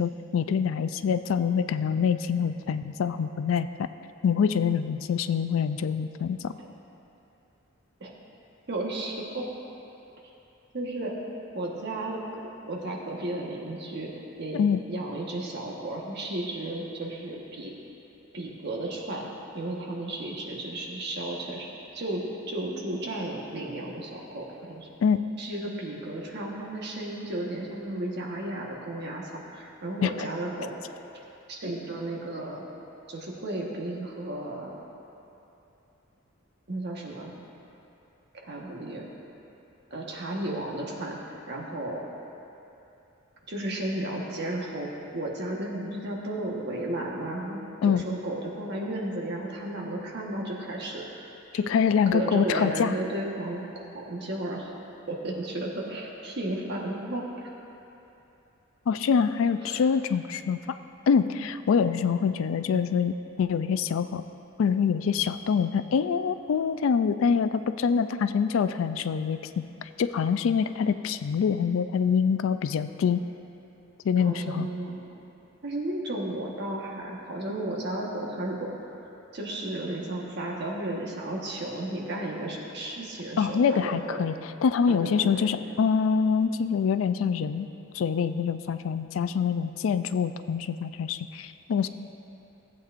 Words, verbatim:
你对哪一期的噪音会感到内心很烦躁、很不耐烦？你会觉得哪一些声音会让你觉得很烦躁？有时候就是我家我家隔壁的邻居也嗯养了一只小狗儿，它是一只就是比比格的串，因为它们是一只就是 shelter 救救助站领养的小狗，它就是嗯是一个比格的串，它们的声音就有点像那种哑哑的公鸭嗓。然后我家的狗是一个那个就是贵宾和那叫什么凯布里呃查理王的串，然后就是声音比较尖，然后我家跟邻居家都有围栏嘛，有时候嗯，狗就放在院子里，然后他们两个看到就开始就开始两个狗隔着围吵架。栏对对方狂叫，然后我也觉得挺烦躁。哦，居然还有这种说法。嗯，我有的时候会觉得，就是说有一些小狗，或者是有一些小动物，它诶嗯这样子，但是它不真的大声叫出来的时候，也挺，就好像是因为它的频率还是说它的音高比较低，就那个时候。哦，但是那种我倒还好，就是我家的狗它如果就是有点像撒娇，或者想要求你干一个什么事情的时哦，候，那个它也会，还可以，但它们有些时候就是，嗯，就是有点像人嘴里那种发出来，加上那种建筑物同时发出来声音，那个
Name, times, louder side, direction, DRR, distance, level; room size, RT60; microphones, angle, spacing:
voice 1, 0.0-3.9 4.2-6.5 14.5-14.8 25.0-25.2 30.0-30.3 47.8-48.0 51.5-53.0 58.9-60.8 61.1-64.2 64.6-69.7 70.0-73.2 74.0-74.7 83.4-87.7 87.9-91.9, left 6 dB, 70° left, 11 dB, 0.3 m, -25 dB
voice 2, 8.7-9.4 10.7-11.2 11.5-12.2 12.7-14.1 14.4-14.6 14.9-17.7 18.3-19.3 19.5-24.9 25.4-30.8 31.5-32.6 33.1-34.8 36.7-37.4 38.3-39.1 39.9-42.1 43.5-51.7 52.1-54.7 55.1-57.5 59.6-59.8 74.2-75.0 75.6-84.3 84.9-85.8, right 1 dB, 55° right, -2 dB, 1.3 m, -34 dB
15.5 x 8.3 x 2.5 m, 2.9 s
head